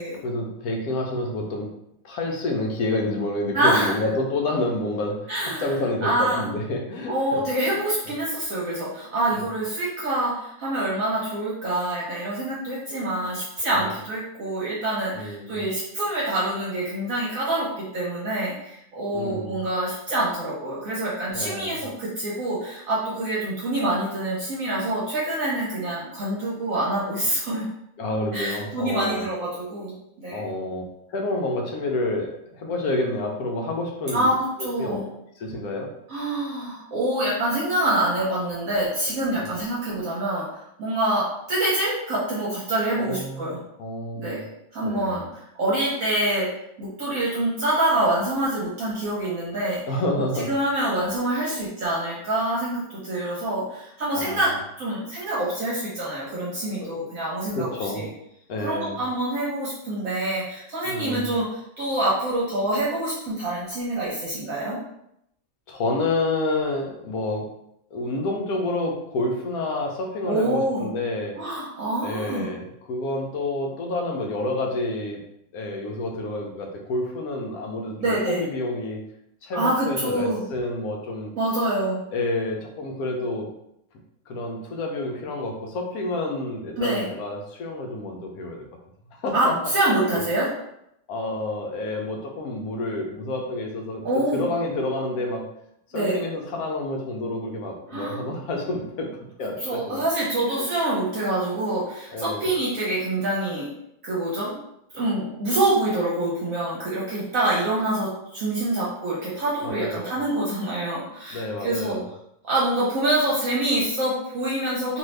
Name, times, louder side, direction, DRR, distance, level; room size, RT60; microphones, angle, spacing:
voice 1, 0.2-1.7 2.0-7.4 9.3-9.4 13.7-13.9 15.1-15.6 19.1-19.6 21.3-21.9 28.0-29.2 30.3-30.8 31.1-35.0 35.4-35.9 39.4-39.5 43.0-44.4 44.8-45.2 49.9-50.5 51.4-51.6 54.2-54.5 56.8-56.9 57.6-58.0 58.5-59.0 60.8-61.3 65.7-67.5 67.9-71.4 72.0-75.2 75.5-79.0 79.4-81.3 82.1-83.5 84.3-88.6 89.2-89.5 89.8-90.2 91.1-95.4 95.9-99.1 99.4-100.0 100.5-100.6 102.1-102.5 109.6-110.2 111.3-112.0, left 2 dB, 70° left, 1 dB, 1.0 m, -29 dB
voice 2, 3.5-4.0 5.3-5.7 6.0-6.5 7.1-27.7 28.3-30.4 34.1-35.0 36.1-43.6 44.2-44.4 44.7-46.5 46.8-49.8 50.1-58.1 58.6-64.8 70.2-70.9 71.4-72.5 78.0-78.4 79.6-80.4 81.4-82.0 86.8-87.1 89.3-90.5 94.0-94.4 95.9-96.2 97.9-98.2 99.6-103.7 104.0-104.5 104.9-112.0 112.4-115.0, right 1 dB, 60° right, -5 dB, 1.0 m, -26 dB
2.7 x 2.6 x 3.1 m, 0.78 s
omnidirectional pair, 1.8 m